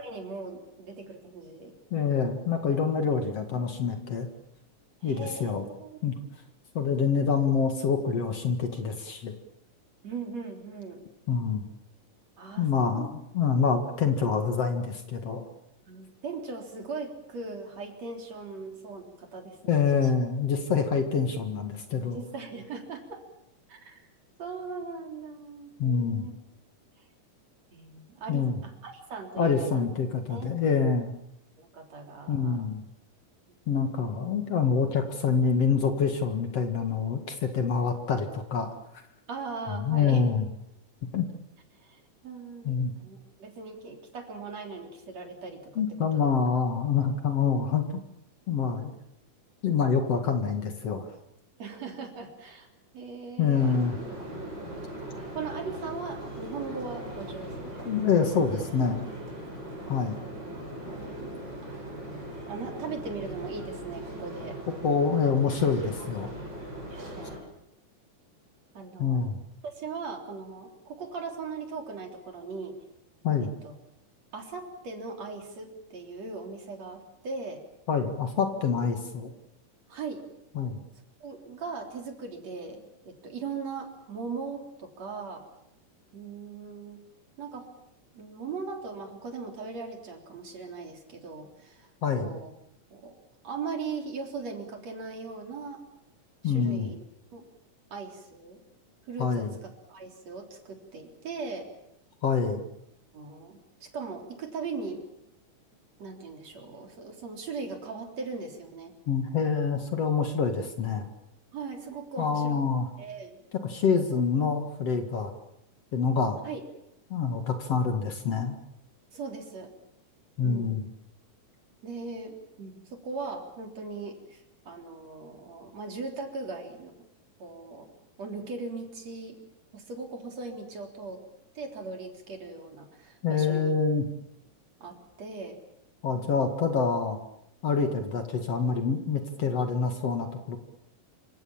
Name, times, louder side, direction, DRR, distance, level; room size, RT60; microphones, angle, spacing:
voice 1, 0.0-1.7 5.0-5.5 5.8-6.0 10.0-11.0 12.4-13.1 15.9-19.8 22.0-23.2 23.7-24.1 24.4-26.3 27.7-29.9 30.2-30.5 31.6-32.7 39.3-40.3 41.8-46.2 51.6-52.7 52.9-53.8 55.1-57.9 59.6-59.7 60.7-61.3 61.6-61.9 62.3-64.6 66.9-67.5 68.7-69.3 69.6-72.7 73.4-73.7 74.3-77.6 79.9-80.2 81.2-85.4 86.1-87.0 87.4-87.7 88.1-91.9 92.1-92.5 92.9-93.1 93.4-95.8 96.4-97.0 97.3-97.5 97.9-98.6 99.1-101.7 103.1-105.0 106.0-108.9 111.5-112.6 113.0-113.4 116.4-116.6 119.1-119.7 120.4-120.8 121.8-126.9 127.4-127.9 128.2-129.4 129.7-131.2 131.5-133.7 134.8-135.6, right 4 dB, 55° right, 3 dB, 4.8 m, -39 dB
voice 2, 1.9-4.3 5.0-5.6 6.0-6.1 6.7-9.3 11.3-11.6 12.6-15.5 19.7-22.2 25.8-26.2 28.3-28.6 29.4-31.1 32.3-32.8 33.7-38.7 39.7-40.5 41.1-41.3 42.6-42.9 45.8-47.9 48.5-48.9 49.6-51.1 53.4-54.0 57.8-59.1 59.9-60.2 64.8-66.3 69.0-69.4 73.2-73.5 77.9-79.3 80.6-80.8 92.0-92.4 96.4-96.9 99.2-99.5 102.2-102.6 109.1-111.1 112.2-112.9 113.6-115.3 115.9-116.4 117.1-118.6 120.4-120.9 133.2-134.0 136.0-137.2 137.6-140.6, left 6 dB, 55° left, 6 dB, 2.8 m, -26 dB
sound 1, 53.6-67.4, right 1 dB, 35° right, 6.9 m, -39 dB
27.5 x 25.5 x 7.3 m, 0.81 s
omnidirectional pair, 3.6 m